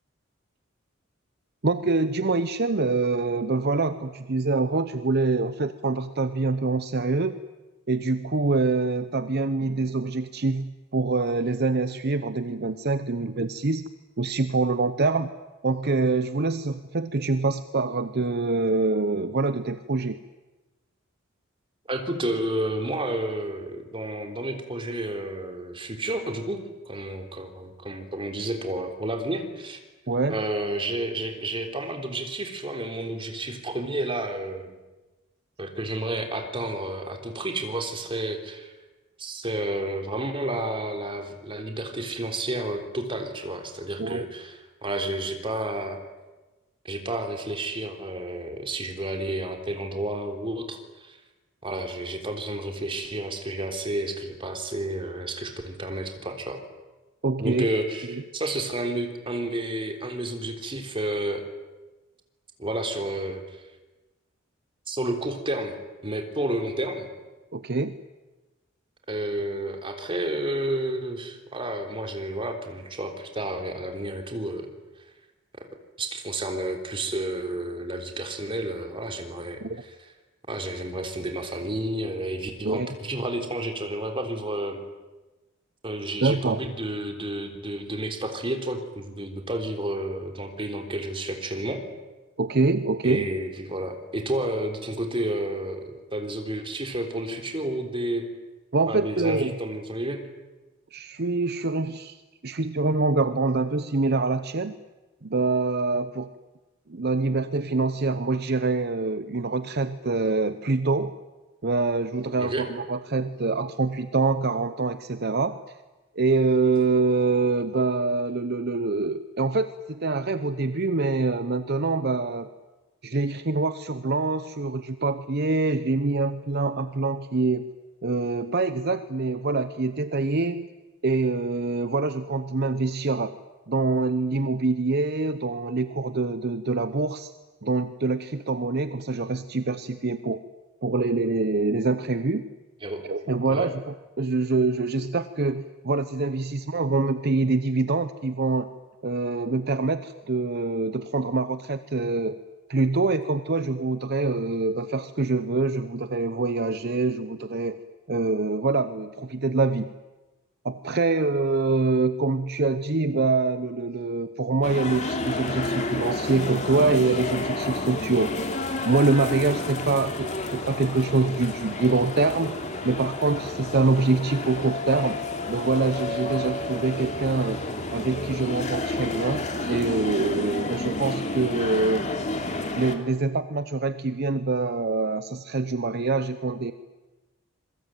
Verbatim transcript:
Donc, euh, dis-moi, Hichem, euh, ben voilà, comme tu disais avant, tu voulais en fait prendre ta vie un peu en sérieux et du coup, tu as bien mis des objectifs pour euh, les années à suivre, deux mille vingt-cinq, deux mille vingt-six, aussi pour le long terme. Donc, euh, je voulais en fait que tu me fasses part de, voilà, de tes projets. Ah, écoute, euh, moi, euh, dans, dans mes projets euh, futurs, du coup, comme, comme, comme, comme on disait pour, pour l'avenir, Ouais, euh, j'ai, j'ai, j'ai pas mal d'objectifs, tu vois, mais mon objectif premier, là, euh, que j'aimerais atteindre euh, à tout prix, tu vois, ce serait c'est, euh, vraiment la, la, la liberté financière euh, totale, tu vois. C'est-à-dire que, ouais, voilà, j'ai j'ai pas, j'ai pas à réfléchir euh, si je veux aller à tel endroit ou autre. Voilà, j'ai j'ai pas besoin de réfléchir, est-ce que j'ai assez, est-ce que j'ai pas assez, euh, est-ce que je peux me permettre ou pas, tu vois. ok, Donc euh, ça, ce serait un de mes, un de mes, un de mes objectifs, euh, voilà, sur, euh, sur le court terme, mais pour le long terme. ok, Euh, après, euh, voilà, moi, j'ai, voilà, plus, tu vois, plus tard, à l'avenir et tout, euh, ce qui concerne plus euh, la vie personnelle, euh, voilà, j'aimerais, voilà, j'ai- j'aimerais fonder ma famille euh, et vivre, un peu- ouais, vivre à l'étranger, tu vois. J'aimerais pas vivre. euh, Euh, j'ai j'ai pour but d'accord, de, de, de, de m'expatrier, toi, de ne pas vivre euh, dans le pays dans lequel je suis actuellement. ok, ok. Et puis voilà. Et toi, euh, de ton côté, euh, tu as des objectifs euh, pour le futur ou des, Bon, en ah, fait, des envies euh, d'en d'en arriver? Je suis, je suis, sur une- je suis sur une longueur d'onde un peu similaire à la tienne. Bah, pour la liberté financière, moi je dirais euh, une retraite euh, plus tôt. Bah, je voudrais Ok. avoir ma retraite à trente-huit ans, quarante ans, et cetera. Et, euh, bah, le, le- le- le- et en fait, c'était un rêve au début, mais euh, maintenant, bah, je l'ai écrit noir sur blanc, sur du papier. J'ai mis un plan, un plan qui est euh, pas exact, mais voilà, qui est détaillé. Et euh, voilà, je compte m'investir dans l'immobilier, dans les cours de, de, de la bourse, dans de la crypto-monnaie. Comme ça, je reste diversifié pour, pour les, les, les imprévus. Et Et re- voilà, Ouais. je, je- je- j'espère que voilà, ces investissements vont me payer des dividendes qui vont euh, me permettre de, de prendre ma retraite euh, plus tôt. Et comme toi, je voudrais euh, bah, faire ce que je veux, je voudrais voyager, je voudrais euh, voilà, euh, profiter de la vie. Après, euh, comme tu as dit, bah, le, le- le- pour moi, il y a les, les objectifs financiers comme toi et il y a les objectifs sociaux. Moi, le mariage, c'est pas, c'est pas quelque chose du, du, du long terme, mais par contre, c'est c'est un objectif au court terme. Donc voilà, j'ai j'ai déjà trouvé quelqu'un euh, avec qui je m'entends très bien et euh, ben, je pense que euh, les, les étapes naturelles qui viennent, bah, ça serait du mariage et qu'on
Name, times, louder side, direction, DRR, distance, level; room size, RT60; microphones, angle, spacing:
voice 1, 1.6-7.3 7.9-13.8 14.2-15.3 15.6-20.2 30.1-30.4 44.0-44.2 57.2-57.7 58.1-58.2 67.5-68.0 79.6-79.8 82.6-82.9 86.2-86.6 92.4-93.3 98.7-99.5 100.9-104.7 105.2-106.3 106.9-111.1 111.6-115.6 116.2-122.5 123.0-127.6 128.0-130.7 131.0-133.3 133.7-137.3 137.6-140.4 140.8-142.5 143.1-143.7 144.2-148.7 149.0-152.4 152.7-157.8 158.1-159.9 160.6-168.3 168.9-172.5 172.8-175.2 175.5-177.6 177.9-182.1 182.8-186.7, right 3 dB, 50° right, 12 dB, 0.8 m, -25 dB
voice 2, 21.9-29.8 30.3-34.7 35.6-38.7 39.2-46.0 46.8-51.2 51.6-56.6 57.4-61.4 62.6-63.7 64.9-65.8 66.0-67.1 69.1-74.7 76.0-80.0 80.5-84.8 85.8-91.8 93.0-98.2 98.9-100.3 112.4-112.7 142.8-143.0 143.5-143.7, right 1 dB, 25° right, 5 dB, 3.5 m, -31 dB
sound 1, 164.6-183.0, left 2 dB, 35° left, 2.9 m, -30 dB
27.0 x 22.5 x 9.2 m, 1.2 s
head